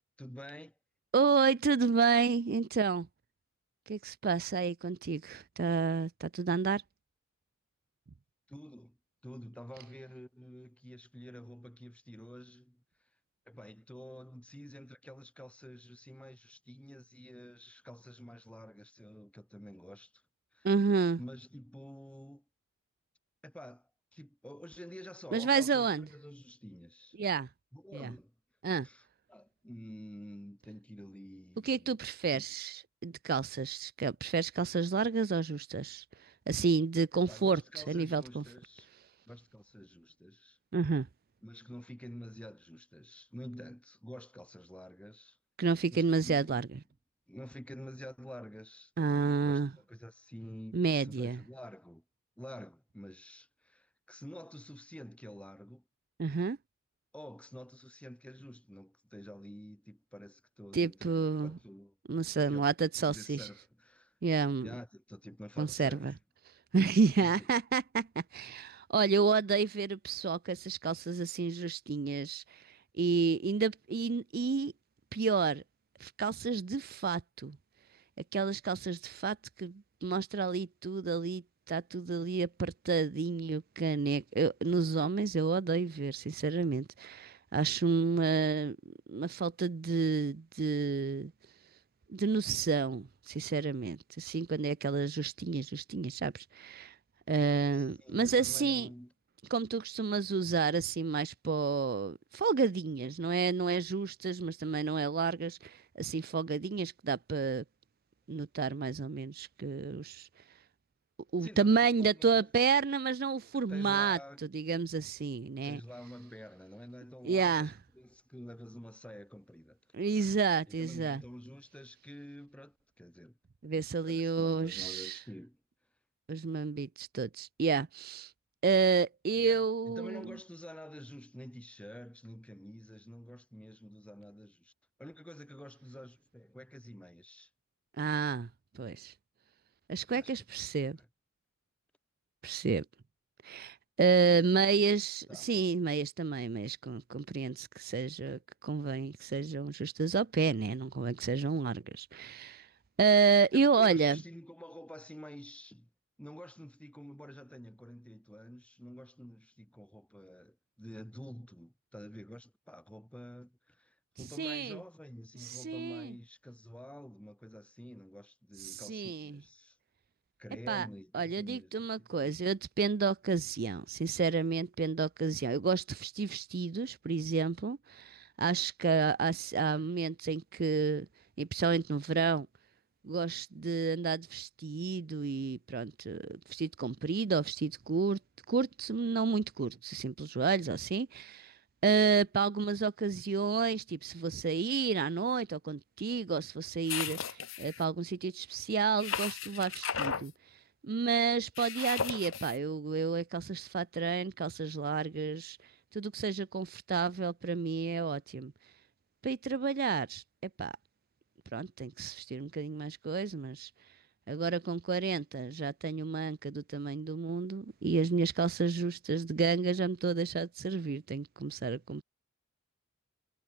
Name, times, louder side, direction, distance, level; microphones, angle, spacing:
voice 1, 0.2-0.7 8.5-9.0 9.2-12.8 13.5-20.1 20.5-20.7 21.2-22.4 23.4-27.2 27.7-28.3 28.8-29.0 29.3-32.0 32.3-32.4 37.1-38.9 39.3-40.6 41.4-45.4 45.9-46.6 47.3-52.0 52.4-55.8 57.1-62.0 62.3-62.7 63.1-64.1 64.6-66.1 67.2-67.5 97.7-99.1 111.4-112.5 113.7-114.5 115.6-119.8 120.1-120.3 120.7-123.4 124.0-125.6 129.4-134.7 135.0-137.5 140.1-140.3 140.9-141.1 144.5-145.0 145.3-145.5 153.5-155.9 156.2-169.8 170.4-172.4, equal, 5° left, 6.7 m, -49 dB
voice 2, 1.1-3.1 3.9-6.8 20.6-21.2 25.3-26.1 27.2-27.5 27.9-28.1 28.6-28.9 31.6-38.4 40.7-41.1 45.6-46.7 49.0-49.7 50.7-51.4 56.2-56.6 60.7-61.6 62.1-63.5 64.2-64.7 65.6-66.1 66.7-74.7 75.1-75.6 76.0-77.6 78.3-88.8 89.1-91.3 92.1-97.0 97.3-98.9 99.5-107.6 108.3-110.3 111.3-115.8 117.2-117.7 119.9-121.2 123.6-125.2 126.3-128.3 128.6-130.2 138.0-138.5 138.7-139.1 139.9-141.0 142.4-142.9 143.4-152.7 153.0-154.2 164.2-164.8 165.4-166.1 168.6-169.4 170.7-170.9 171.1-181.1 181.4-182.5 183.0-188.2 188.5-208.5 209.2-210.2 210.6-210.7 211.5-213.7 214.3-222.0, right 5 dB, 50° right, 0.5 m, -30 dB
sound 1, 196.9-197.8 199.0-200.3 201.6-202.6, left 7 dB, 80° left, 1.2 m, -35 dB
head